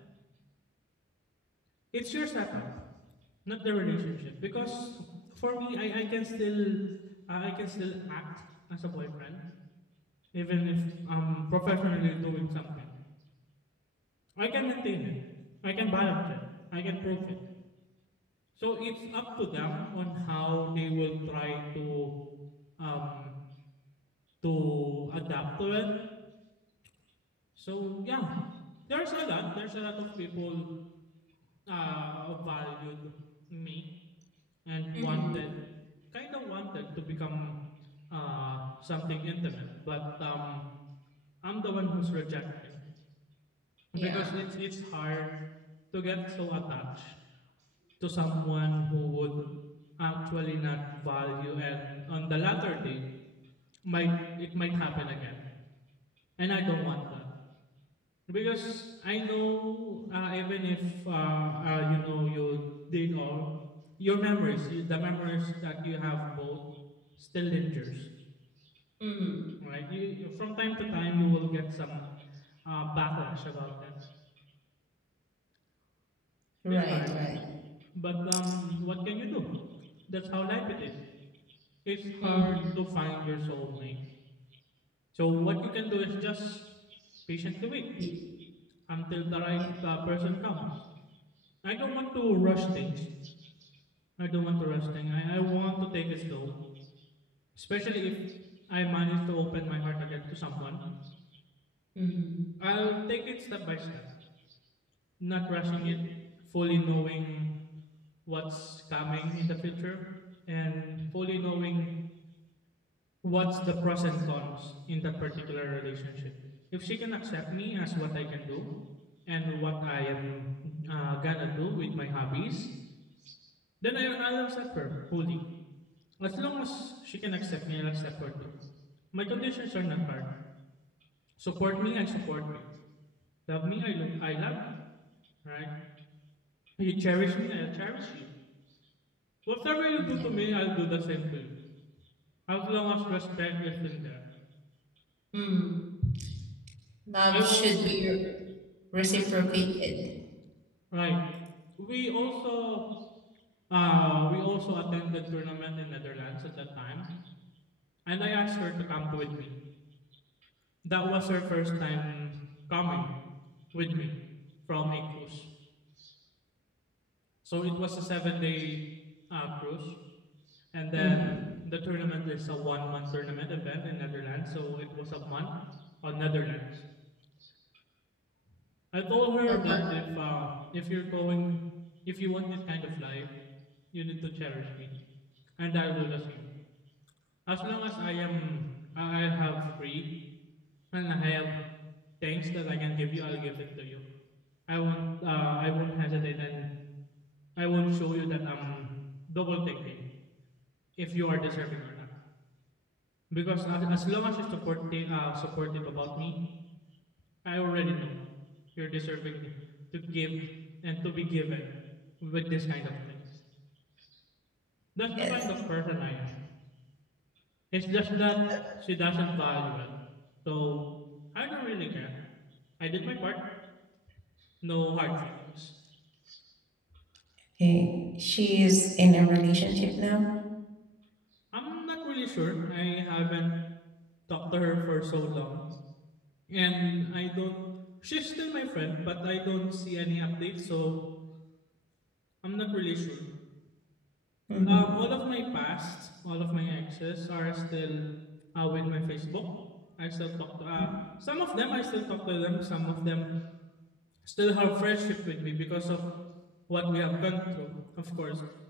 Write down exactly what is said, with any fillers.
It's your setup, not the relationship. Because for me, I, I can still uh, I can still act as a boyfriend, even if I'm professionally doing something. I can maintain it. I can balance it. I can prove it. So it's up to them on how they will try to um, to adapt to it. So yeah, there's a lot. There's a lot of people uh, valued me and mm-hmm. wanted, kind of wanted to become uh, something intimate, but um, I'm the one who's rejecting because yeah. it's it's hard to get so attached to someone who would actually not value, and on the latter day, might it might happen again, and I don't want that. Because I know, uh, even if uh, uh, you know you did all your memories, the memories that you have both still lingers. Mm-hmm. Right? You, you, from time to time, you will get some uh, backlash about that. Right, right, right. But um, what can you do? That's how life it is. It's hard mm-hmm. to find your soulmate. So what you can do is just patiently wait until the right uh, person comes. I don't want to rush things. I don't want to rush things. I, I want to take it slow. Especially if I manage to open my heart again to someone. Mm-hmm. I'll take it step by step. Not rushing it, fully knowing what's coming in the future, and fully knowing what's the pros and cons in that particular relationship. If she can accept me as what I can do and what I am uh, gonna do with my hobbies, then I, I'll accept her fully. As long as she can accept me, I'll accept her too. My conditions are not hard. Support me, I support me. Love me, I love, I love you. Right? You cherish me, I'll cherish you. Whatever you do to me, I'll do the same to you. As long as respect is in there. Hmm. Love should be reciprocated. Right. We also uh, we also attended tournament in Netherlands at that time, and I asked her to come with me. That was her first time coming with me from a cruise. So it was a seven-day uh, cruise, and then the tournament is a one-month tournament event in Netherlands. So it was a month on Netherlands. I told her that if uh, if you're going, if you want this kind of life, you need to cherish me, and I will do the same. As long as I am, I have free, and I have things that I can give you, I'll give it to you. I won't, uh, I won't hesitate, and I won't show you that I'm double thinking if you are deserving or not. Because as, as long as you're supportive, uh, supportive about me, I already know you're deserving to give and to be given with this kind of things. That's the kind of person I am. It's just that she doesn't value it. So I don't really care. I did my part. No hard feelings. Okay. She is in a relationship now? I'm not really sure. I haven't talked to her for so long. And I don't she's still my friend, but I don't see any updates, so I'm not really sure. Mm-hmm. Um, all of my past, all of my exes are still uh, with my Facebook. I still talk to uh, some of them. I still talk to them. Some of them still have friendship with me because of what we have gone through, of course.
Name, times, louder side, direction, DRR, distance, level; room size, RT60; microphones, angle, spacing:
voice 1, 1.9-2.6 3.5-5.0 5.4-6.8 7.3-8.2 8.7-9.4 10.3-12.9 14.4-15.1 15.6-16.4 16.7-17.2 18.6-22.1 22.8-23.3 24.4-25.8 27.6-28.3 28.9-30.6 31.7-33.1 33.5-33.8 34.7-35.6 36.1-37.5 38.1-40.6 41.4-42.8 43.9-45.3 45.9-47.1 48.0-49.4 50.0-53.0 53.8-54.1 54.4-55.4 56.4-57.3 58.3-63.5 64.0-66.6 67.2-68.1 69.6-72.0 72.7-73.9 76.7-77.1 77.9-79.5 80.1-80.9 81.9-83.9 85.1-86.6 87.3-87.8 88.9-90.7 91.6-93.0 94.2-96.5 97.6-98.1 98.7-100.8 102.6-104.0 105.2-105.9 106.5-107.5 108.3-110.0 110.5-111.9 113.2-116.2 116.7-118.7 119.3-122.7 123.8-125.4 126.2-128.5 129.1-130.3 131.4-132.6 133.5-134.7 135.4-135.7 136.8-138.3 139.5-141.5 142.5-144.2 147.3-147.9 149.0-149.3 150.9-151.2 151.8-152.8 153.7-157.1 158.1-159.5 160.8-162.4 162.7-163.1 163.7-164.1 164.7-165.5 167.5-168.8 169.3-169.9 170.7-175.5 176.0-176.8 178.9-181.6 182.1-183.3 183.9-184.9 185.6-186.5 187.5-188.6 189.0-190.1 190.9-191.6 192.2-194.0 194.7-196.7 197.6-198.9 199.3-200.0 201.0-202.1 203.3-206.3 207.4-208.1 208.8-209.5 209.9-210.4 210.8-211.7 212.2-213.2 215.0-216.3 217.7-218.4 218.9-219.9 220.5-220.8 221.3-222.1 222.8-223.4 224.6-225.7 231.5-233.5 234.3-235.6 236.5-237.6 238.0-240.9 242.4-243.3 244.6-248.0 248.5-249.4 250.0-250.3 250.6-250.9 251.2-253.3 254.3-256.0 256.7-257.7 258.0-258.4, left 1 dB, 55° left, -2 dB, 3.6 m, -32 dB
voice 2, 34.9-35.4 44.0-44.3 69.0-69.4 76.6-77.4 82.2-82.6 88.0-88.1 89.6-89.7 101.9-102.4 105.8-105.9 140.0-140.3 145.3-145.8 146.2-146.3 147.1-148.1 148.9-150.0 166.0-166.1 171.0-171.4 179.5-179.8 215.2-215.3 226.3-226.4 227.6-227.9 228.2-230.2 244.5-244.8 250.7-250.8, right 1 dB, 40° right, 4 dB, 6.9 m, -27 dB
29.0 x 24.5 x 7.1 m, 1.1 s
head